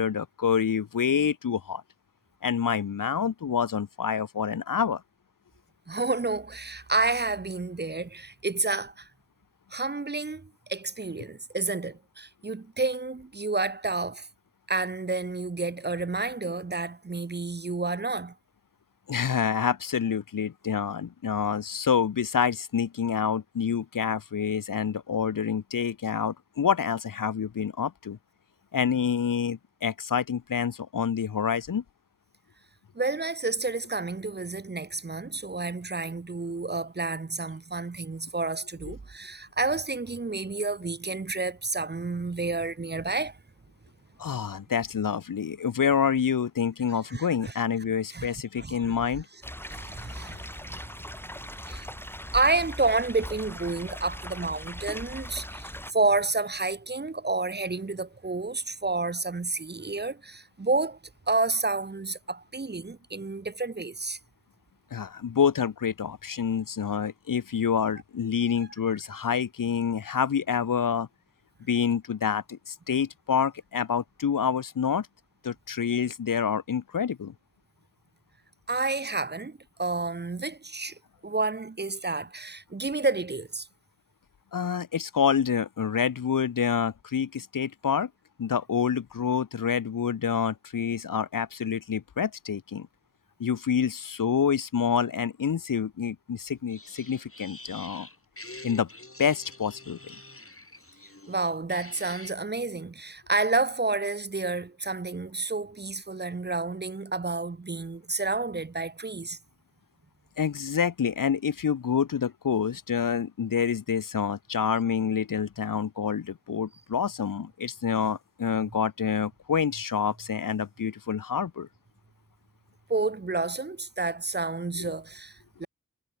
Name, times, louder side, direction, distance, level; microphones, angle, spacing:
voice 1, 0.0-1.8 2.4-5.0 19.1-28.2 28.7-31.8 44.2-49.3 64.9-71.1 71.7-75.1 75.4-77.3 84.5-88.1 88.4-92.9 93.4-98.1 98.6-98.9 99.2-100.1 110.4-121.7, left 7 dB, 65° left, 0.6 m, -27 dB
voice 2, 5.9-9.1 9.7-14.3 14.7-18.3 32.9-43.4 47.1-47.5 48.1-48.3 48.6-49.0 49.7-51.1 51.6-51.9 52.3-61.0 61.3-64.2 78.7-83.7 101.3-109.4 122.9-125.7, right 3 dB, 30° right, 0.6 m, -30 dB
sound 1, 49.4-55.9, equal, 5° left, 2.1 m, -39 dB
sound 2, 96.7-102.3, left 2 dB, 40° left, 4.8 m, -46 dB
wide cardioid pair, 40°, 35 cm